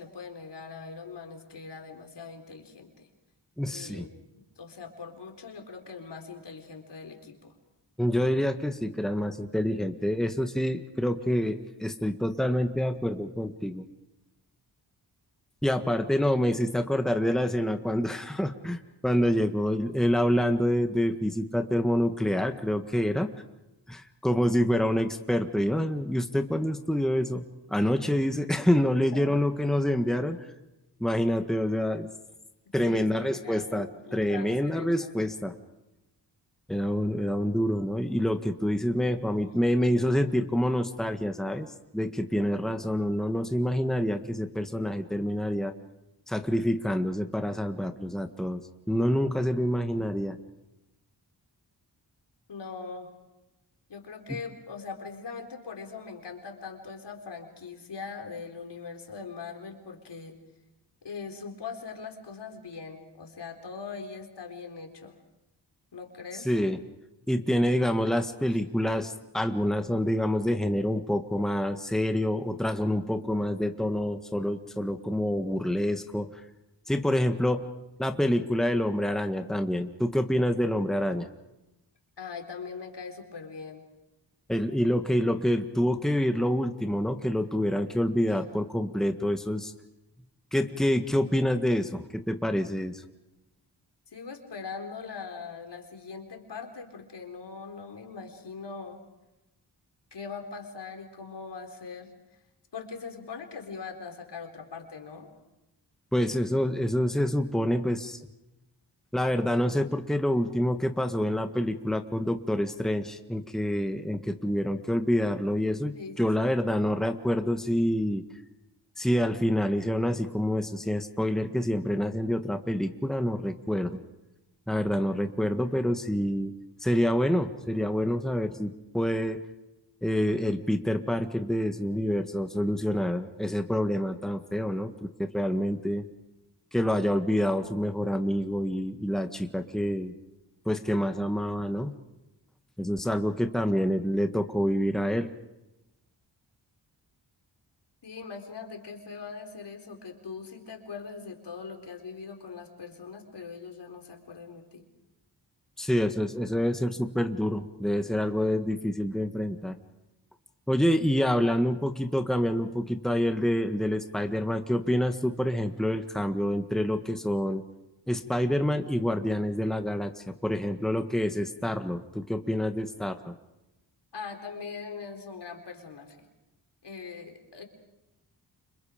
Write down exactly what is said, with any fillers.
se puede negar a Iron Man es que era demasiado inteligente. Sí, Y, o sea, por mucho yo creo que el más inteligente del equipo. yo diría que sí, que era el más inteligente. Eso sí, creo que estoy totalmente de acuerdo contigo. Y aparte, no, me hiciste acordar de la escena cuando, cuando llegó él, él hablando de, de física termonuclear, creo que era, como si fuera un experto. Y, "Ah, ¿y usted cuándo estudió eso? Anoche, dice, ¿no leyeron lo que nos enviaron? Imagínate, o sea, es tremenda respuesta, tremenda respuesta. Era un, era un duro, ¿no? Y lo que tú dices me, dejó a mí- me, me hizo sentir como nostalgia, ¿sabes? De que tienes razón, uno no se imaginaría que ese personaje terminaría sacrificándose para salvarlos a todos. Uno nunca se lo imaginaría. No, yo creo que, o sea, precisamente por eso me encanta tanto esa franquicia del universo de Marvel, porque eh, supo hacer las cosas bien, o sea, todo ahí está bien hecho, ¿no crees? Sí, y tiene, digamos, las películas, algunas son, digamos, de género un poco más serio, otras son un poco más de tono solo, solo como burlesco. Sí, por ejemplo, la película del Hombre Araña también. ¿Tú qué opinas del Hombre Araña? Ay, también me cae súper bien. El- y lo que, lo que tuvo que vivir lo último, ¿no? Que lo tuvieran que olvidar por completo, eso es... ¿Qué, qué, qué opinas de eso? ¿Qué te parece eso? Sigo esperando la, la siguiente parte porque no, no me imagino qué va a pasar y cómo va a ser. Porque se supone que sí van a sacar otra parte, ¿no? Pues eso, eso se supone, pues, la verdad no sé por qué lo último que pasó en la película con Doctor Strange, en que, en que tuvieron que olvidarlo y eso, Sí, sí, yo la sí. verdad no recuerdo si, si al final hicieron así como eso, si es spoiler que siempre nacen de otra película, no recuerdo. La verdad no recuerdo, pero sí sería bueno, sería bueno saber si puede eh, el Peter Parker de ese universo solucionar ese problema tan feo, ¿no? Porque realmente que lo haya olvidado su mejor amigo y, y la chica que pues que más amaba, ¿no? Eso es algo que también él- le tocó vivir a él. Sí, imagínate qué feo ha de ser eso, que tú sí te acuerdes de todo lo que has vivido con las personas, pero ellos ya no se acuerden de ti. Sí, eso es, eso debe ser súper duro, debe ser algo de- difícil de enfrentar. Oye, y hablando un poquito, cambiando un poquito ahí el, de- el del Spider-Man, ¿qué opinas tú, por ejemplo, del cambio entre lo que son Spider-Man y Guardianes de la Galaxia? Por ejemplo, lo que es Star-Lord. ¿Tú qué opinas de Star-Lord? Ah, también es un gran personaje. Eh,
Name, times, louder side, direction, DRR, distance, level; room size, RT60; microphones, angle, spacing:
voice 1, 0.0-3.1 3.7-4.1 4.6-7.5 28.9-29.4 32.8-35.1 52.5-53.1 53.9-60.4 61.0-65.1 65.9-66.5 82.2-83.8 94.1-99.0 100.1-102.1 102.7-105.3 115.9-116.5 148.0-154.8 174.1-176.3 176.8-177.6, left 5 dB, 70° left, 4 dB, 4.2 m, -41 dB
voice 2, 3.6-4.1 8.0-13.9 15.6-23.3 23.9-30.5 31.0-32.1 32.7-35.6 36.7-45.7 46.3-48.6 48.9-50.4 66.3-66.8 67.3-76.3 76.9-77.7 78.0-81.3 84.5-89.7 90.5-93.0 106.1-108.2 109.1-118.2 119.0-124.0 124.7-126.5 126.8-129.4 130.0-136.0 136.7-140.1 140.6-142.0 142.8-145.3 155.8-159.8 160.7-167.6 168.1-173.3, equal, ahead, 6 dB, 1.6 m, -27 dB
29.5 x 26.5 x 5.2 m, 0.96 s
cardioid pair, 65°, 43 cm